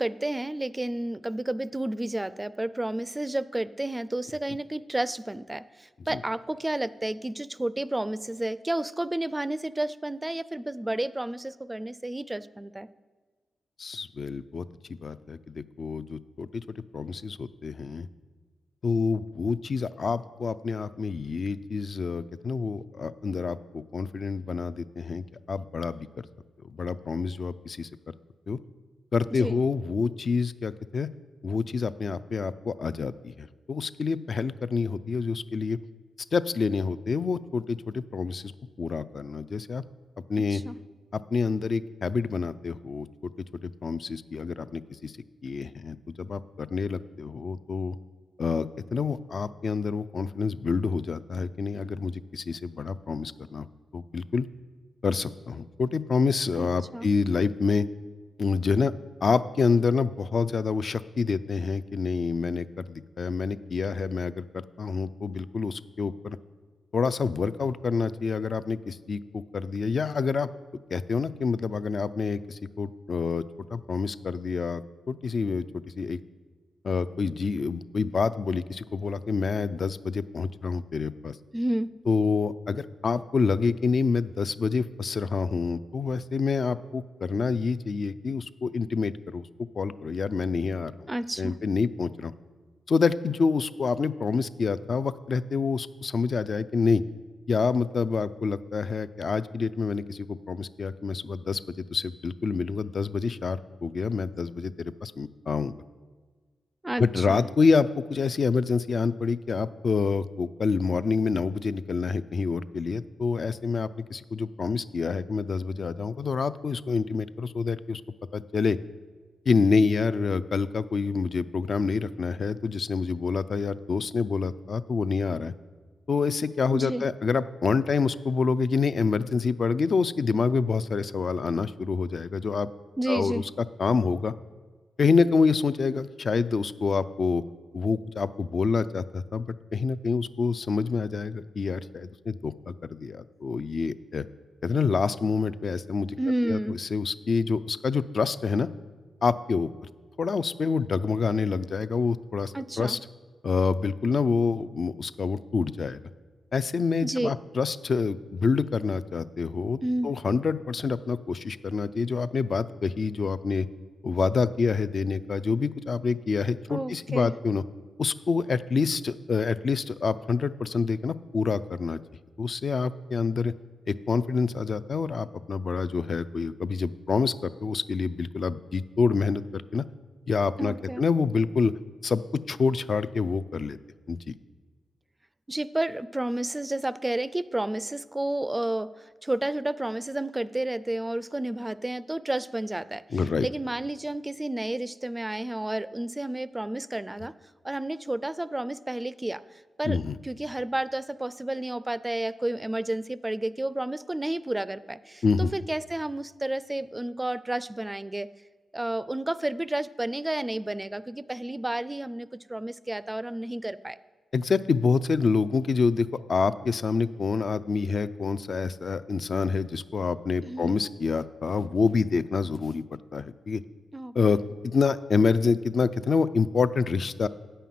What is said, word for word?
करते हैं, लेकिन कभी-कभी टूट भी जाता है, पर प्रॉमिसेस जब करते हैं तो उससे कहीं न कहीं ट्रस्ट बनता है। पर जी। आपको क्या लगता है कि जो छोटे प्रॉमिसेस है, क्या उसको भी निभाने से ट्रस्ट बनता है या फिर बस बड़े प्रॉमिसेस को करने से ही ट्रस्ट बनता है? वेल बहुत अच्छी बात है कि देखो जो छोटे-छोटे प्रोमिसेस होते हैं, तो वो चीज़ आपको अपने आप में ये चीज़ अ, कहते हैं ना वो अ, अंदर आपको कॉन्फिडेंट बना देते हैं कि आप बड़ा भी कर सकते हो। बड़ा प्रॉमिस जो आप किसी से कर सकते हो करते जी। हो वो चीज़ क्या कहते हैं, वो चीज़ अपने आप में आपको आ जाती है। तो उसके लिए पहल करनी होती है, जो उसके लिए स्टेप्स लेने होते हैं, वो छोटे-छोटे प्रोमिसेस को पूरा करना। जैसे आप अपने अच्छा। अपने अंदर एक हैबिट बनाते हो छोटे-छोटे प्रोमिसेस की, अगर आपने किसी से किए हैं, तो जब आप करने लगते हो तो अ, कहते हैं ना वो आपके अंदर वो कॉन्फिडेंस बिल्ड हो जाता है कि नहीं, अगर मुझे किसी से बड़ा प्रॉमिस करना हो तो बिल्कुल कर सकता हूँ। छोटे प्रॉमिस अच्छा। आपकी लाइफ में अ, जो है ना आपके अंदर ना बहुत ज़्यादा वो शक्ति देते हैं कि नहीं मैंने कर दिखाया, मैंने किया है, मैं अगर करता हूँ तो बिल्कुल उसके ऊपर थोड़ा-सा वर्कआउट करना चाहिए। अगर आपने किसी को कर दिया या अगर आप कहते हो ना कि मतलब अगर आपने किसी को अ, छोटा प्रॉमिस कर दिया, छोटी-सी छोटी-सी एक अ, कोई जी कोई बात बोली, किसी को बोला कि मैं दस बजे पहुँच रहा हूँ तेरे पास। हुँ। तो अगर आपको लगे कि नहीं मैं दस बजे फँस रहा हूँ, तो वैसे में आपको करना ये चाहिए कि उसको इंटीमेट करो, उसको कॉल करो, यार मैं नहीं आ रहा हूँ, इस टाइम अच्छा। पे नहीं पहुँच रहा हूँ। सो दैट कि जो उसको आपने प्रॉमिस किया था, वक़्त रहते वो उसको समझ आ जाए कि नहीं, या मतलब आपको लगता है कि आज की डेट में मैंने किसी को प्रॉमिस किया कि मैं सुबह दस बजे तुझसे बिल्कुल मिलूँगा, दस बजे शार्प हो गया, मैं दस बजे तेरे पास उम, आऊँगा। बट अच्छा। रात को ही आपको कुछ ऐसी इमरजेंसी आन पड़ी कि आप अ, को कल मॉर्निंग में नौ बजे निकलना है कहीं और के लिए, तो ऐसे में आपने किसी को जो प्रॉमिस किया है कि मैं दस बजे आ जाऊँगा, तो रात को इसको इंटीमेट करो सो दैट कि उसको पता चले कि नहीं यार, अ, कल का कोई मुझे प्रोग्राम नहीं रखना है, तो जिसने मुझे बोला था यार दोस्त ने बोला था तो वो नहीं आ रहा है। तो इससे क्या हो जी। जाता है, अगर आप ऑन टाइम उसको बोलोगे कि नहीं इमरजेंसी पड़ गई, तो उसके दिमाग में बहुत सारे सवाल आना शुरू हो जाएगा, जो आप जी, और जी। उसका काम होगा कहीं न कहीं वो ये सोचेगा कि शायद उसको आपको वो कुछ आपको बोलना चाहता था, बट कहीं न कहीं उसको समझ में आ जाएगा कि यार शायद उसने धोखा कर दिया। तो ये अ, कहते हैं ना लास्ट मोमेंट पे ऐसा मुझे कर दिया, तो हुँ। इससे उसकी जो उसका जो ट्रस्ट है ना आपके ऊपर, थोड़ा उसपे वो डगमगाने लग जाएगा, वो थोड़ा-सा अच्छा। ट्रस्ट अ, बिल्कुल ना वो म उसका वो टूट जाएगा। ऐसे में जब जी। आप ट्रस्ट बिल्ड करना चाहते हो, तो हुँ। हंड्रेड परसेंट अपना कोशिश करना चाहिए, जो आपने बात कही, जो आपने वादा किया है देने का, जो भी कुछ आपने किया है, छोटी-सी ओके। बात क्यों ना, उसको एटलीस्ट अ, एटलीस्ट आप हंड्रेड परसेंट देके ना पूरा करना चाहिए। तो उससे आपके अंदर एक कॉन्फिडेंस आ जाता है और आप अपना बड़ा जो है कोई कभी जब प्रॉमिस करते हो उसके लिए बिल्कुल आप जी तोड़ मेहनत करके ना, या अपना कहते ओके। हैं ना वो बिल्कुल सब कुछ छोड़-छाड़ के वो कर लेते हैं। जी। जी, पर प्रॉमिसेस जैसे आप कह रहे हैं कि प्रॉमिसेस को अ, छोटा-छोटा प्रॉमिसेस हम करते रहते हैं और उसको निभाते हैं तो ट्रस्ट बन जाता है। राइट। लेकिन मान लीजिए हम किसी नए रिश्ते में आए हैं और उनसे हमें प्रॉमिस करना था और हमने छोटा-सा प्रॉमिस पहले किया, पर हुँ, हुँ। क्योंकि हर बार तो ऐसा पॉसिबल नहीं हो पाता है या कोई इमरजेंसी पड़ गई कि वो प्रॉमिस को नहीं पूरा कर पाए, हुँ, तो हुँ। फिर कैसे हम उस तरह से उनका ट्रस्ट बनाएँगे? अ, उनका फिर भी ट्रस्ट बनेगा या नहीं बनेगा? क्योंकि पहली बार ही हमने कुछ प्रॉमिस किया था और हम नहीं कर पाए। एग्जैक्टली exactly, बहुत से लोगों की जो देखो आपके सामने कौन आदमी है, कौन सा ऐसा इंसान है जिसको आपने हुँ। प्रॉमिस किया था, वो भी देखना ज़रूरी पड़ता है कि अ, ओके। कितना इमरजेंट, कितना कितना वो इम्पोर्टेंट रिश्ता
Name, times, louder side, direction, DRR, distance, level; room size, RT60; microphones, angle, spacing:
voice 1, 0.0-12.9 29.4-29.6 40.5-40.8 56.6-56.7 56.9-57.1 81.5-81.9 91.1-91.6 106.8-107.5 126.7-127.1 133.0-133.4 146.2-146.8 152.5-153.0 157.0-157.3 159.8-160.1 166.7-167.3 180.6-181.1 185.5-188.9 189.2-197.3 197.6-199.4 199.8-200.0 200.2-208.3 208.7-214.0 220.4-220.8 223.9-224.2, right 1 dB, 20° right, 16 dB, 0.3 m, -31 dB
voice 2, 13.8-14.6 15.0-18.1 18.8-26.1 26.7-27.9 28.5-28.6 29.1-31.1 31.4-35.8 36.3-38.5 38.8-39.8 40.3-40.6 41.1-43.3 43.6-45.1 45.4-48.0 48.4-53.7 53.9-54.5 55.0-57.9 58.4-58.9 59.2-66.4 66.9-70.5 70.9-73.4 73.7-74.8 75.1-75.6 76.0-76.2 76.8-81.4 82.1-89.4 89.8-91.1 91.4-92.3 92.9-97.0 97.5-105.7 107.0-118.0 118.3-118.8 119.5-125.5 126.1-132.7 133.1-133.4 133.8-134.3 135.0-137.4 137.7-144.2 144.6-146.2 146.4-148.7 149.2-149.7 150.2-153.0 153.4-156.0 156.5-163.7 164.0-167.6 168.0-172.0 172.4-173.5 173.9-179.8 180.3-181.7 182.0-182.2 182.5-183.8 184.1-184.2 193.1-193.5 199.8-200.2 205.2-205.5 214.3-222.8 223.1-223.6 224.1-227.3, left 5 dB, 60° left, 14 dB, 0.4 m, -27 dB
9.2 x 5.6 x 7.5 m, 1.4 s
cardioid pair, 70°, 0 cm